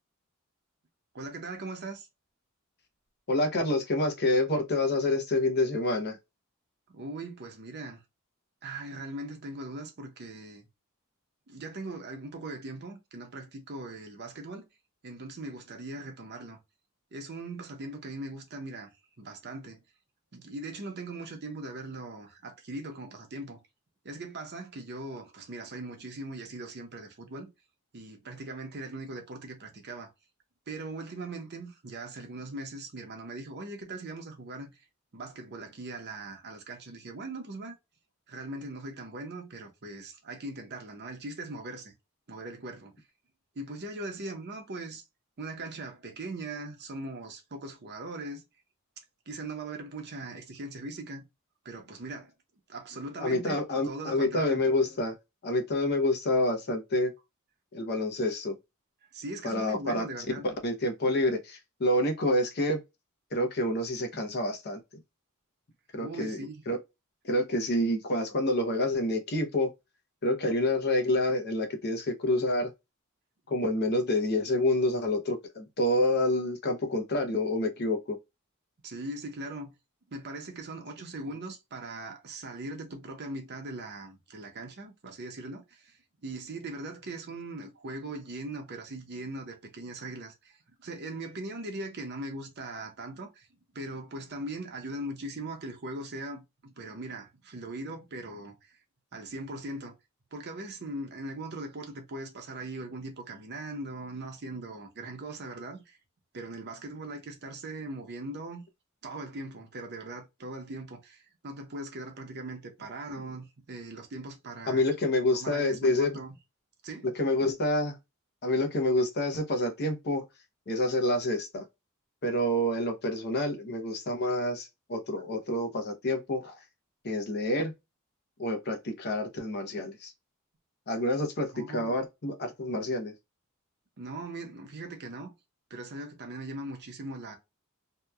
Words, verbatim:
Hola, ¿qué tal? ¿Cómo estás? Hola Carlos, ¿qué más? ¿Qué deporte vas a hacer este fin de semana? Uy, pues mira, ay, realmente tengo dudas porque ya tengo algún poco de tiempo que no practico el básquetbol, entonces me gustaría retomarlo. Es un pasatiempo que a mí me gusta, mira, bastante. Y de hecho no tengo mucho tiempo de haberlo adquirido como pasatiempo. Es que pasa que yo, pues mira, soy muchísimo y he sido siempre de fútbol y prácticamente era el único deporte que practicaba. Pero últimamente, ya hace algunos meses, mi hermano me dijo, oye, ¿qué tal si vamos a jugar básquetbol aquí a la, a las canchas? Dije, bueno, pues va. Realmente no soy tan bueno, pero pues hay que intentarla, ¿no? El chiste es moverse, mover el cuerpo. Y pues ya yo decía, no, pues una cancha pequeña, somos pocos jugadores, quizá no va a haber mucha exigencia física, pero pues mira, A mí, ta- absolutamente a, todo lo a mí también contrario. me gusta, a mí también me gusta bastante el baloncesto Sí, es que es muy para, bueno, de para, sí, verdad. para mi tiempo libre. Lo único es que creo que uno sí se cansa bastante. Creo Uy, que, sí. creo, creo que sí, cu- es cuando lo juegas en equipo, creo que hay una regla en la que tienes que cruzar como en menos de diez segundos al otro, todo al campo contrario, ¿o me equivoco? Sí, sí, claro. Me parece que son ocho segundos para salir de tu propia mitad de la, de la cancha, por así decirlo. Y sí, de verdad que es un juego lleno, pero así lleno de pequeñas reglas. O sea, en mi opinión diría que no me gusta tanto, pero pues también ayudan muchísimo a que el juego sea, pero mira, fluido, pero al cien por ciento. Porque a veces en, en algún otro deporte te puedes pasar ahí algún tiempo caminando, no haciendo gran cosa, ¿verdad? Pero en el básquetbol hay que estarse moviendo todo el tiempo, pero de verdad todo el tiempo. No te puedes quedar prácticamente parado, eh, los tiempos A mí para lo que me tomar gusta aire de, es de muy ese, corto. ¿Sí? lo que me gusta, a mí lo que me gusta de ese pasatiempo es hacer la cesta, pero en lo personal me gusta más otro, otro pasatiempo que es leer o practicar artes marciales. ¿Algunas has practicado Oh, art- artes marciales? no, mi- no, fíjate que no, pero es algo que también me llama muchísimo la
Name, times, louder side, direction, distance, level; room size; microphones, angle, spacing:
voice 1, 1.1-2.1 6.9-8.0 8.6-10.7 11.5-14.6 15.0-16.6 17.1-18.9 19.2-19.8 20.3-23.6 24.0-27.5 27.9-30.1 30.7-34.8 35.1-37.7 38.3-41.9 42.3-42.9 43.6-45.0 45.4-48.4 49.3-51.2 51.6-52.3 52.7-53.6 53.8-54.6 59.1-60.5 66.0-66.7 78.8-79.7 80.1-93.5 93.7-98.7 99.1-100.0 100.3-106.0 106.3-108.6 109.0-114.8 115.3-116.4 116.8-117.1 131.5-132.0 134.0-135.3 135.7-137.4, right 2 dB, 50° right, 0.7 m, -40 dB
voice 2, 3.3-6.2 53.2-55.1 55.4-57.1 57.7-58.5 59.4-60.1 60.4-62.8 63.3-64.8 65.9-66.8 67.2-69.7 70.2-72.7 73.5-78.2 114.7-116.2 117.0-118.0 118.4-120.2 120.7-121.6 122.2-126.6 127.0-127.7 128.4-130.1 130.9-133.1, left 1 dB, 50° left, 0.7 m, -28 dB
2.8 x 2.2 x 2.2 m
head